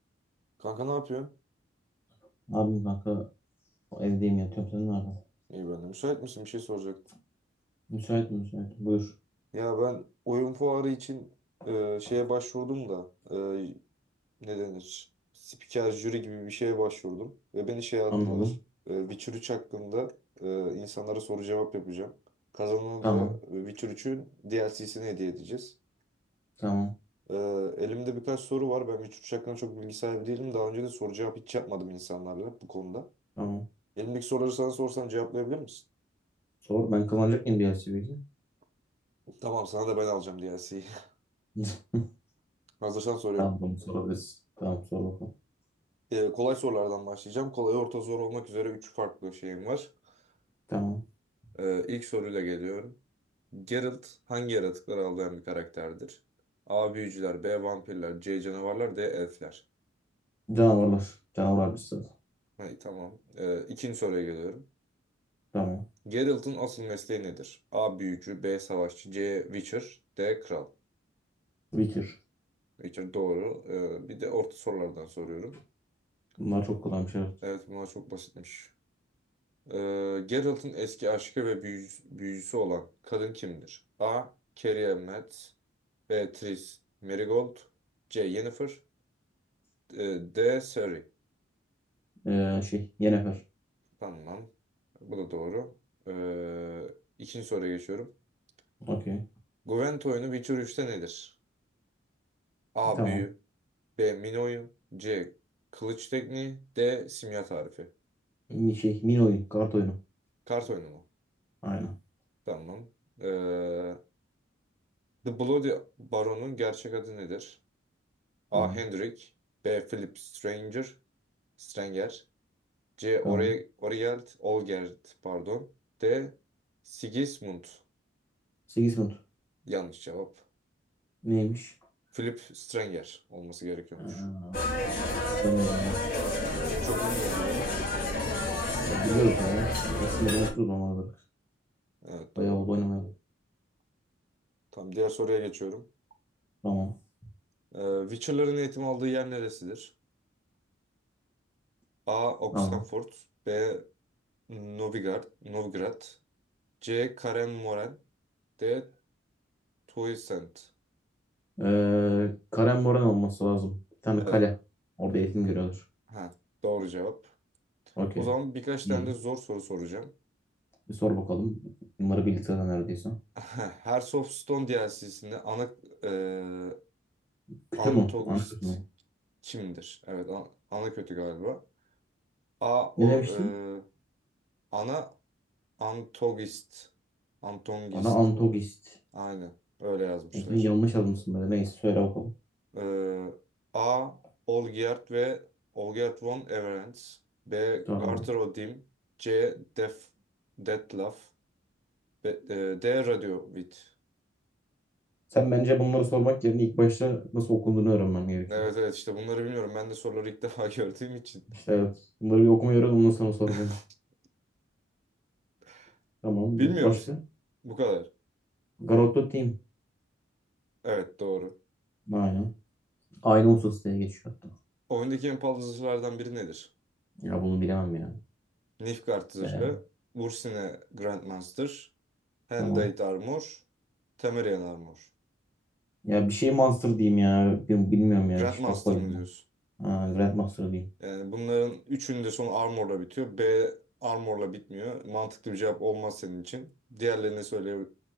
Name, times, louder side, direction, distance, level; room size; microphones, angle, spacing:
voice 1, 0.6-1.3 5.5-6.9 9.5-11.2 11.6-13.7 14.4-15.0 15.4-18.4 18.9-20.1 20.4-22.1 22.5-25.7 27.3-33.0 34.0-35.8 39.4-41.1 42.8-43.5 46.1-49.9 51.6-52.9 53.5-56.2 56.7-59.6 62.6-64.6 66.1-70.7 72.8-75.5 77.4-78.7 79.7-84.3 84.6-85.5 86.1-86.8 87.0-87.6 88.1-88.8 89.9-91.0 94.0-94.5 95.0-95.7 96.1-96.9 97.2-98.1 99.7-101.3 102.7-103.3 104.0-105.3 105.7-107.7 110.5-111.0 112.5-112.9 113.2-114.0 115.2-117.5 118.5-119.3 119.6-120.9 121.7-122.2 123.0-125.6 126.0-126.3 126.9-127.8 129.7-130.3 132.1-134.2 136.7-137.7 142.0-142.6 144.8-145.8 147.7-149.9 152.1-153.1 153.5-153.8 154.5-156.1 156.8-158.0 158.6-158.8 160.0-160.7 164.2-164.4 166.1-166.3 166.6-167.2 168.2-170.1 173.4-176.8 177.8-178.7 179.4-181.6 182.6-183.8 184.7-185.1 185.8-186.9 187.4-188.1 189.1-189.5 189.8-190.6 192.7-193.4 193.7-194.2 194.5-195.4 195.8-197.2 197.5-198.8 199.2-199.9 200.6-201.2 202.2-203.8 208.5-211.4 213.5-213.8 215.7-215.9 216.6-217.0 217.6-218.0 220.8-221.5 224.9-226.7 228.8-229.8 230.1-231.9 232.5-233.6 234.2-234.9 238.3-239.2 241.0-243.7 244.0-247.9, right 2 dB, 35° right, 0.8 m, -32 dB
voice 2, 2.5-3.2 3.9-5.1 7.9-9.1 18.1-18.5 23.0-23.3 26.6-26.9 33.4-33.6 36.7-38.2 41.5-42.1 43.4-44.3 44.6-45.3 50.7-51.0 60.5-62.0 65.5-65.8 71.7-72.1 76.4-77.3 92.2-93.4 98.9-99.2 103.0-103.2 108.5-110.0 111.6-111.9 118.5-118.7 123.2-123.5 128.8-129.2 131.2-131.7 134.0-134.6 135.4-136.0 138.9-141.1 142.4-143.1 146.6-146.9 152.5-152.8 161.6-163.8 164.0-164.5 165.0-165.7 168.0-168.3 168.9-169.1 170.9-171.6 172.0-173.2 177.7-178.8 183.0-183.5 187.9-188.7 190.3-192.3 197.9-198.2 205.3-208.4 211.5-211.9 212.2-213.8 216.2-217.2 218.8-219.5 222.1-222.5 223.2-224.2 227.2-228.1 229.4-229.6 232.6-232.8 236.0-239.2 239.8-240.8, right 1 dB, 15° left, 1.7 m, -26 dB
sound 1, 134.5-140.5, left 1 dB, 50° left, 2.1 m, -30 dB
7.5 x 4.2 x 3.1 m
head